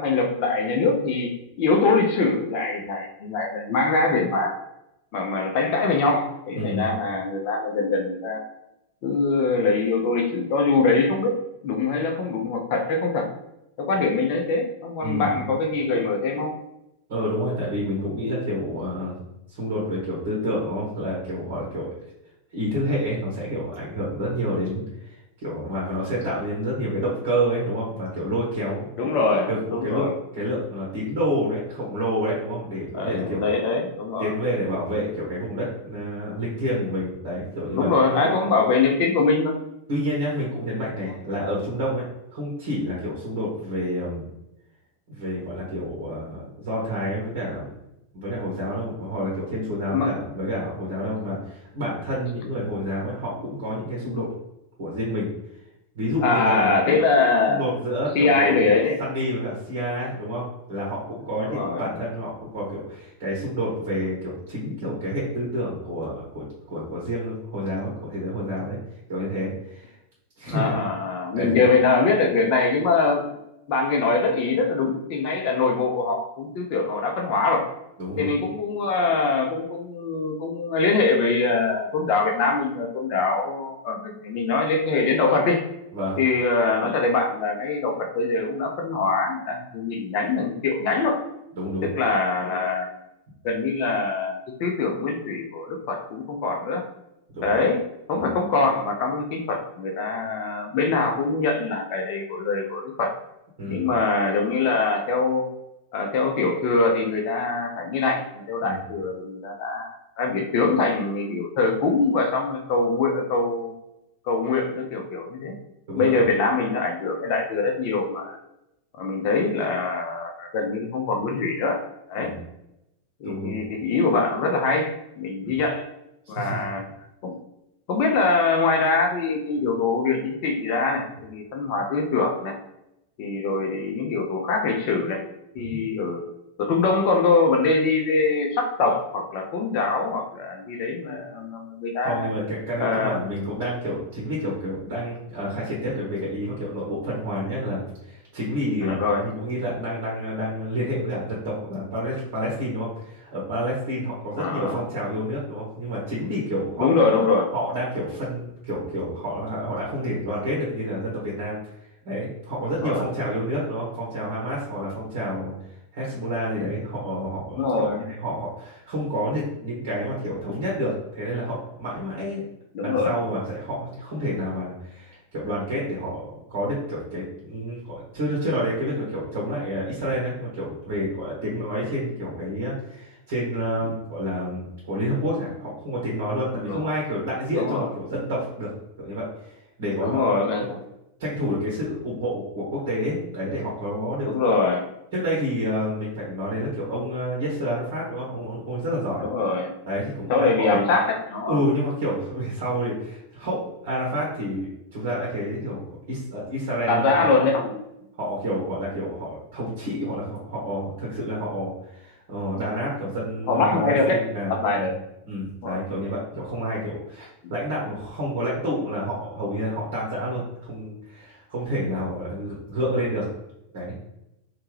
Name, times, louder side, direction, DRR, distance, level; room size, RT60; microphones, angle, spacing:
voice 1, 0.0-4.5 5.1-8.4 9.0-13.3 13.8-16.5 29.0-30.1 32.9-34.3 37.7-39.6 49.9-50.1 54.0-54.3 56.2-57.7 58.1-59.0 61.4-62.0 70.5-73.2 73.7-77.7 78.2-85.6 86.2-91.2 91.8-92.9 93.4-96.8 97.4-103.1 103.7-105.5 105.9-113.7 114.2-115.5 115.9-118.4 119.0-121.8 122.1-122.3 123.2-125.9 126.3-126.9 127.2-127.4 127.9-132.6 133.2-135.2 135.5-136.2 136.6-142.3 142.8-143.2 148.8-149.3 154.4-154.8 156.8-157.5 162.8-163.1 167.6-168.0 172.7-173.1 183.8-183.9 186.5-186.8 187.6-187.9 190.0-190.8 194.2-194.9 199.2-199.7 200.3-201.6 206.9-207.8 213.5-214.2 214.5-214.9 215.6-215.8, left 4 dB, 45° left, 2 dB, 0.7 m, -23 dB
voice 2, 6.5-6.9 15.0-15.5 17.1-19.2 19.5-22.1 22.5-28.9 29.5-30.1 30.3-33.4 34.2-38.2 39.9-42.0 42.3-44.3 45.1-47.8 48.1-54.3 54.8-55.3 55.9-56.7 57.5-58.7 59.0-68.8 69.1-69.9 70.4-70.8 71.3-71.7 78.0-78.3 85.9-86.2 91.5-91.9 97.3-97.5 98.1-98.2 103.6-103.9 108.6-108.8 115.9-116.1 122.1-122.4 123.2-123.6 125.4-125.5 126.3-126.6 135.6-135.9 142.0-156.9 157.5-161.6 162.0-165.5 165.9-172.5 172.8-188.7 189.0-190.2 191.2-194.3 195.1-199.2 199.9-200.9 201.5-207.2 208.2-214.9 215.2-223.3 223.7-224.0, equal, 55° right, -5 dB, 1.3 m, -29 dB
3.4 x 2.9 x 3.2 m, 0.86 s
figure-of-eight pair, 90°, 0 cm